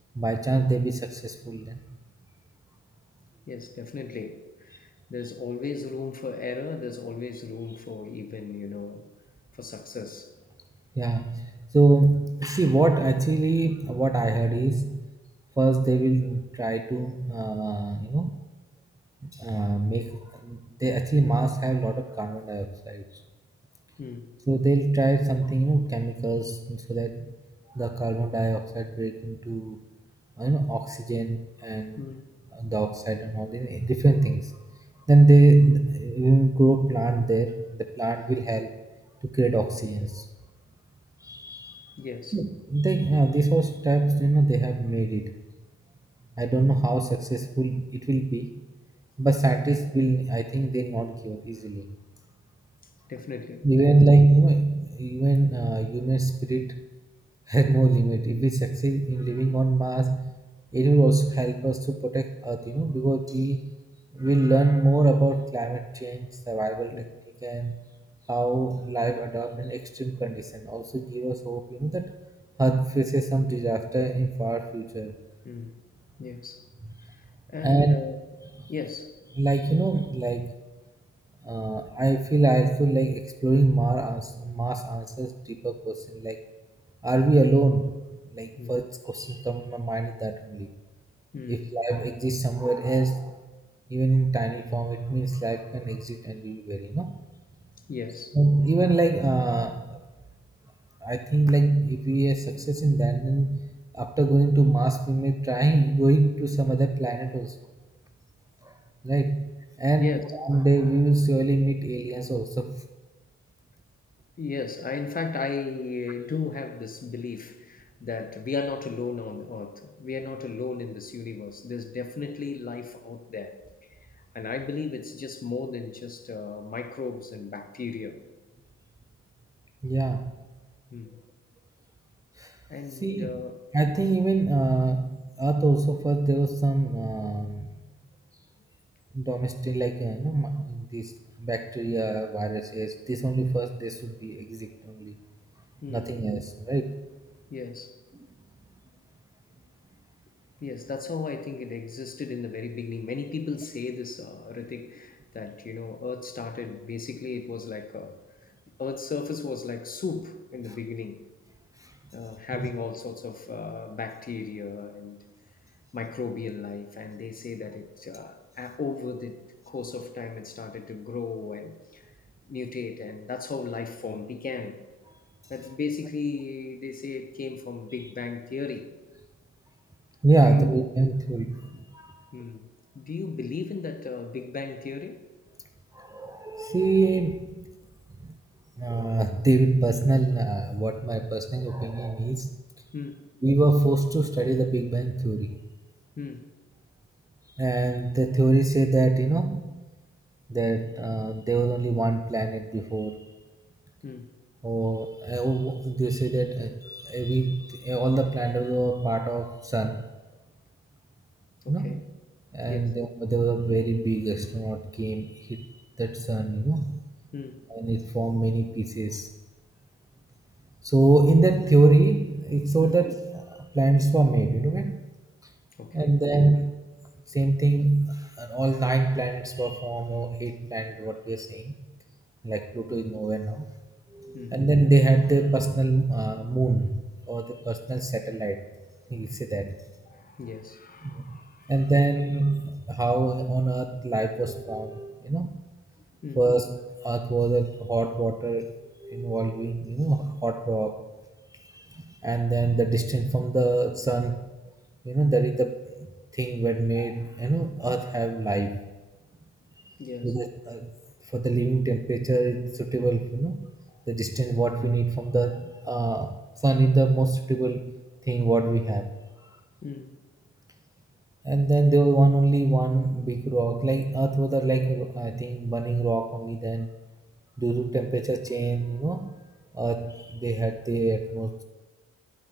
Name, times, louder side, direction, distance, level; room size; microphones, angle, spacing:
voice 1, 0.2-1.8 11.0-15.0 15.6-18.4 19.2-23.2 24.5-27.3 27.7-29.8 30.4-32.0 32.5-34.5 35.1-38.8 39.2-40.3 41.2-42.0 42.3-45.4 46.4-48.6 49.2-51.9 53.6-56.8 57.5-60.3 60.7-63.8 64.1-67.0 67.4-67.8 68.3-72.1 72.6-75.1 77.6-78.0 78.6-78.7 79.3-80.5 81.4-86.4 87.0-88.0 88.3-90.7 91.5-93.4 93.9-97.2 98.3-100.0 101.0-107.6 108.6-108.8 109.0-110.1 110.4-112.9 129.8-130.3 132.4-132.6 133.0-133.3 133.7-137.7 139.1-145.1 145.9-147.1 161.8-161.9 162.5-162.7 180.2-182.1 185.9-187.7 188.2-188.3 188.8-192.5 193.4-195.6 197.6-199.8 200.5-203.3 204.6-210.1 211.7-212.0 212.5-217.0 217.7-219.3 220.8-225.1 225.4-225.5 225.9-231.7 232.4-233.7 234.1-238.7 239.1-239.7 241.0-241.4 241.7-245.5 246.4-248.7 249.0-251.1 251.6-254.5 255.0-256.1 256.3-258.9 259.8-259.9 260.2-260.9 261.2-263.7 264.1-269.1 269.4-269.6 271.4-276.9 277.6-279.4 279.7-281.6, right 2 dB, 10° right, 0.4 m, -24 dB
voice 2, 3.5-9.0 9.5-10.3 24.0-24.3 32.0-32.2 42.0-42.4 49.7-49.8 53.1-54.0 66.9-67.0 75.4-75.7 76.2-76.7 77.5-78.2 78.7-79.2 88.6-88.7 91.3-91.7 97.9-98.4 110.0-110.2 114.4-123.6 123.9-124.0 124.3-128.2 130.9-131.2 132.7-133.6 145.8-146.2 147.5-148.0 150.6-158.2 158.8-161.2 162.1-165.2 165.9-172.1 172.5-174.8 175.5-178.9 180.4-180.8 182.3-182.7 182.9-185.3 192.9-193.3 196.2-196.5 204.0-204.3 211.6-212.0 212.7-212.9 217.3-217.6 222.8-223.0 225.8-226.2 232.9-233.1 234.3-234.6 240.1-241.9 242.4-242.5 246.2-246.4 260.0-260.4 269.8-270.2, left 5 dB, 30° left, 0.8 m, -35 dB
10.5 x 4.6 x 5.9 m
cardioid pair, 90°, 30 cm